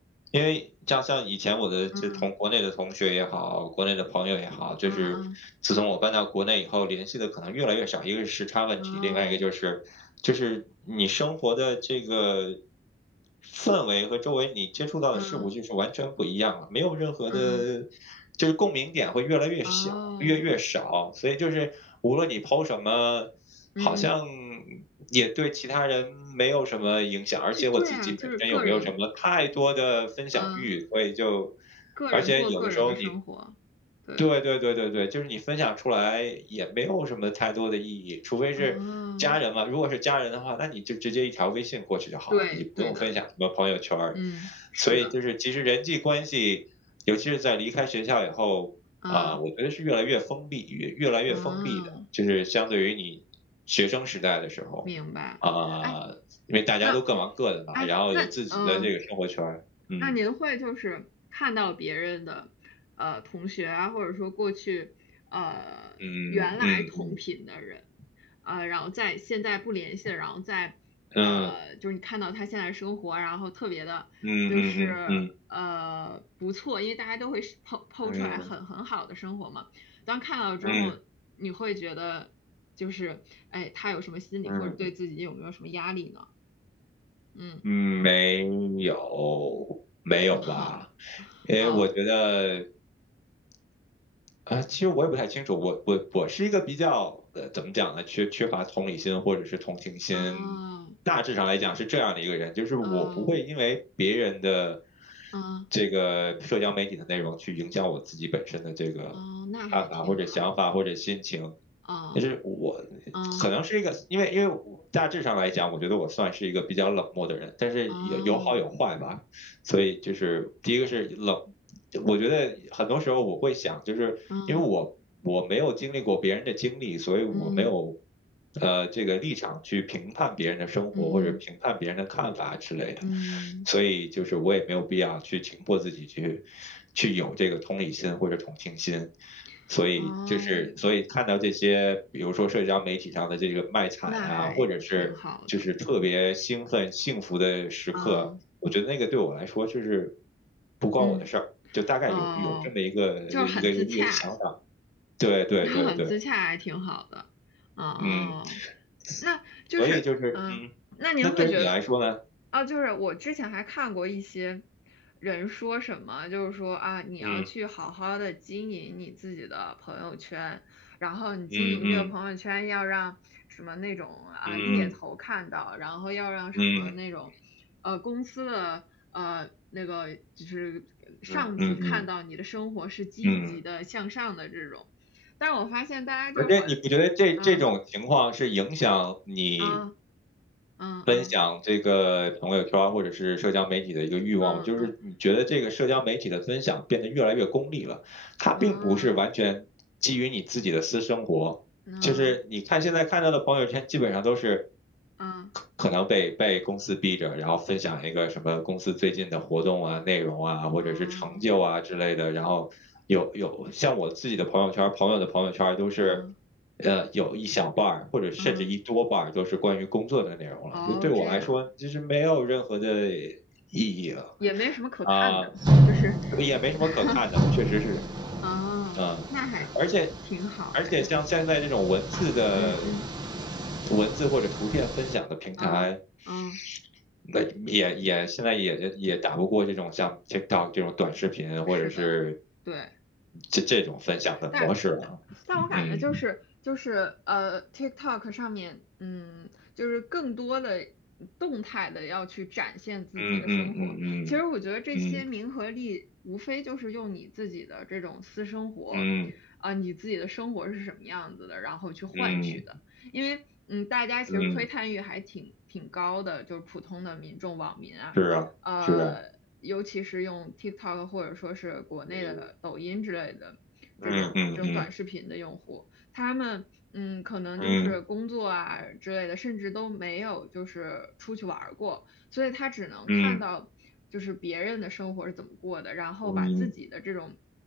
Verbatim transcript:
因为像像以前我的就嗯。同国内的同学也好，国内的朋友也好，就是嗯嗯。自从我搬到国内以后，联系的可能越来越少。一个是时差问题，另外一个哦。就是就是你生活的这个氛围和周围你接触到的事物嗯。就是完全不一样了，没有任何嗯。的就是共鸣点会越来越小，越哦。越少。所以就是无论你 po 什么，好嗯。像也对其他人没有什么影响，而且我自己对啊，就是本身又个人。没有什么太多的分享嗯。欲，所以就而个人且有的过个人的时候你生活，对。对对对对对，就是你分享出来也没有什么太多的意义，除非是家哦。人嘛，如果是家人的话，那你就直接一条微信过去就好了，你对，不用分对的。享什么朋友圈儿。嗯，所以是的。就是其实人际关系，尤其是在离开学校以后，啊，嗯。我觉得是越来越封闭越越来越封闭的，哦。就是相对于你学生时代的时候。明白，哎，啊，因为大家都那各忙各的嘛，哎，然后有那自己的这嗯。个生活圈儿，嗯。那您会就是看到别人的，呃，同学啊，或者说过去，呃，嗯，原来同嗯嗯。频的人，呃，然后在现在不联系了，然后在嗯。呃，就是你看到他现在生活，然后特别地嗯就嗯嗯是，嗯。呃，不错，因为大家都会是 po po 出来嗯。很很好的生活嘛。当看到之后，嗯。你会觉得就是，哎，他有什么心理，或者对嗯。自己有没有什么压力呢？嗯。嗯，没有，没有吧。因为我哦。觉得啊，其实我也不太清楚，我我我是一个比较呃，怎么讲呢，缺缺乏同理心或者是同情心，哦。大致上来讲是这样的一个人。就是我不哦。会因为别人的嗯。这个社交媒体的内容去影响我自己本身的这个哦，那还看法或者挺好。想法或者心情。就哦。是我可嗯。能是一个因为因为我大致上来讲，我觉得我算是一个比较冷漠的人，但是有有好哦。有坏吧。所以就是第一个是冷我觉得很多时候我会想，就是因为嗯。我我没有经历过别人的经历，所以我没嗯。有，呃，这个立场去评判别人的生活，或者嗯。评判别人的看法之类的。嗯。所以就是我也没有必要去强迫自己去去有这个同理心或者同情心。所以就哦。是所以看到这些，比如说社交媒体上的这个卖惨那啊，或还挺者是好的。就是特别兴奋幸福的时刻，嗯。我觉得那个对我来说就是不关我的嗯，事儿，就大概有有这哦，么一个一个就是很自一个想洽。法。对对那很自对对。洽还挺好的，哦嗯。哦。那就所以是嗯，就是嗯，那您那对于你会觉来说呢？啊，就是我之前还看过一些人说什么，就是说，啊，你要嗯。去好好地经营你自己的朋友圈，然后你经营这个嗯嗯。朋友圈要让什么那种，啊，猎嗯。头看到，然后要让什么嗯。那种，呃，公司的，呃，那个就是嗯上级看嗯嗯。到你的生活是积极嗯。的向上的这种。但是我发现大家就而且你很不觉得这这嗯。种情况是影响你嗯，嗯嗯。分享这个朋友圈儿或者是社交媒体的一个欲望吗？嗯嗯。就是你觉得这个社交媒体的分享变得越来越功利了，它并不是嗯。完全基于你自己的私生活。就嗯。是你看现在看到的朋友圈基本上都是嗯。可可能被被公司逼着，然后分享一个什么公司最近的活动啊、内容啊，或者是成嗯。就啊之类的。然后有有像我自己的朋友圈儿朋友的朋友圈儿都是，嗯。呃，有一小半儿，或者甚至嗯。一多半儿都是关于工作的内容了，就对哦，我来这样。说就是没有任何的意义了。也没什么可看啊，的，就是也没什么可看的，确实是。哦，嗯，那还而且挺好而且哎。像现在这种文字的嗯嗯。文字或者图片分享的平嗯，台，嗯。那也也现在也也打不过这种像 TikTok 这种短视频，或者是的，是对。这这种分享的模但式了。但我感觉就嗯。是就是，呃，TikTok 上面，嗯，就是更多的动态地要去展现自己嗯嗯的生活。其实嗯我觉得这些嗯。嗯。名和利，无非就是用你自己的这种私生活，嗯。啊，你自己的生活是什么样子的，然后去换取的。嗯。因为，嗯，大家其实窥嗯。探欲还挺挺高的，就是普通的民众网民啊。是啊，是啊。呃，尤其是用 TikTok 或者说是国内嗯。的抖音之类的，这嗯种这种短嗯嗯。视频的用户。他们，嗯，可能就是嗯。工作啊之类的，甚至都没有就是出去玩儿过，所以他只能看嗯。到就是别人的生活是怎么过的，然后把自嗯。己的这种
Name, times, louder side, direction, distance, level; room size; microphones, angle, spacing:
voice 1, 0.3-12.6 13.4-19.9 20.2-23.3 23.8-24.8 25.1-28.1 28.4-31.5 32.1-33.1 34.2-38.7 39.2-46.6 47.1-48.7 49.1-51.8 52.1-53.2 53.7-54.8 55.4-56.0 56.5-59.6 59.9-60.1 66.0-67.1 71.1-71.5 74.2-75.3 78.0-78.5 80.6-80.9 84.4-84.9 87.6-89.7 90.1-92.6 94.5-100.6 101.1-104.8 105.0-105.4 105.7-109.2 109.7-111.5 112.1-113.0 113.3-121.4 121.9-124.1 124.5-124.9 125.2-127.9 128.5-145.1 145.5-148.3 148.6-150.1 150.8-151.4 151.7-154.5 155.2-156.1 158.0-158.7 159.0-159.2 159.8-160.7 161.2-162.1 167.2-167.4 171.5-172.1 174.5-174.9 176.5-176.9 181.3-182.0 183.2-183.6 186.4-189.7 191.1-199.6 200.0-201.5 202.0-204.6 205.8-212.6 213.1-216.2 216.8-223.4 223.7-224.3 225.1-225.5 226.4-228.0 229.0-229.3 229.5-230.1 230.7-232.9 233.8-236.0 236.3-236.8 237.3-242.3 243.5-245.0 245.7-246.2 253.2-254.3 254.9-255.2 258.9-259.3 262.1-262.6 264.3-264.6 268.1-268.5 268.9-269.1 272.1-272.4 274.0-274.8 277.6-277.9 283.1-283.4 286.2-286.7, left 2 dB, 40° left, 1.8 m, -27 dB
voice 2, 1.9-2.3 4.8-5.4 8.8-9.5 15.1-15.5 17.3-17.7 19.6-20.6 23.8-24.1 27.5-28.9 30.3-30.7 32.0-33.5 34.1-34.2 38.6-39.4 42.3-43.1 44.1-45.1 49.0-49.4 51.3-52.1 54.8-55.4 55.8-55.9 56.8-57.0 57.7-58.9 60.0-61.0 61.3-64.9 65.3-66.0 66.3-67.8 68.4-70.7 71.2-75.2 75.5-81.0 81.4-82.3 82.8-86.3 87.3-87.6 90.3-90.7 91.2-91.8 100.1-101.0 102.8-103.4 105.3-105.7 109.1-110.5 111.8-112.2 113.1-113.5 117.9-118.6 124.3-124.6 127.3-127.7 130.9-131.4 133.0-133.7 139.5-140.7 144.1-144.7 145.0-145.5 147.9-148.4 151.0-151.2 151.9-152.7 153.3-154.3 155.6-157.2 157.8-158.6 159.2-160.0 160.3-160.6 160.9-161.7 162.5-164.6 164.9-178.8 179.1-184.8 185.1-186.8 187.4-187.6 189.6-189.9 190.8-191.3 194.4-194.9 198.6-199.1 201.9-202.4 205.2-205.5 210.8-211.6 216.0-216.3 218.4-218.8 220.7-221.5 224.4-225.5 225.8-226.4 226.8-227.7 228.4-229.0 229.3-229.7 230.3-230.9 232.5-233.0 235.6-235.9 236.3-236.6 241.7-242.1 242.7-242.9 244.5-244.7 245.4-246.4 246.6-250.9 251.2-259.0 259.6-262.6 263.0-263.4 263.7-268.2 268.7-269.3 269.6-273.6 274.0-276.6 276.9-283.6 284.1-287.4, left 5 dB, 80° left, 0.5 m, -33 dB
sound 1, 225.6-235.2, right 1 dB, 25° right, 1.4 m, -28 dB
11.5 x 6.6 x 3.2 m
head